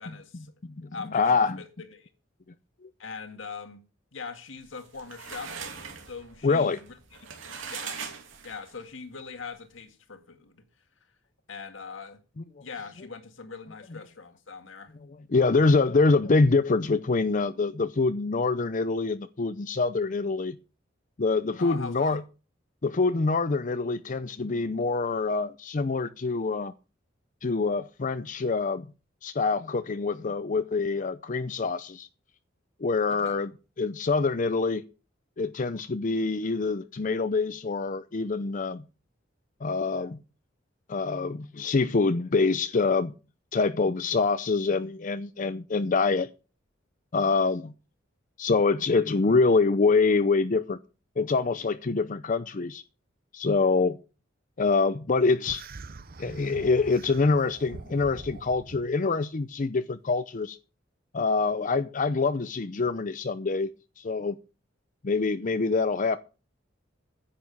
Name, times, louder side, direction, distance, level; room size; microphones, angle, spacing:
voice 1, 0.0-0.5 0.9-2.1 3.0-3.8 4.1-5.6 6.1-6.9 7.7-8.0 8.4-10.5 11.5-12.2 12.6-14.9 21.6-22.2 33.1-33.4, left 5 dB, 80° left, 1.9 m, -41 dB
voice 2, 0.6-1.6 2.8-2.9 6.4-6.8 15.3-20.6 21.2-22.2 22.8-26.7 27.4-28.9 29.2-32.1 32.8-33.5 33.8-34.8 35.4-38.8 39.6-40.2 40.9-43.1 43.5-46.3 47.1-47.7 48.4-50.8 51.2-52.8 53.3-54.0 54.6-55.6 56.2-60.6 61.1-63.7 64.0-64.4 65.0-66.2, left 4 dB, 40° left, 0.6 m, -25 dB
shower curtains, 4.7-8.8, right 6 dB, 90° right, 2.8 m, -40 dB
sound 1, 55.4-58.9, right 3 dB, 50° right, 0.9 m, -44 dB
10.5 x 8.6 x 7.1 m
head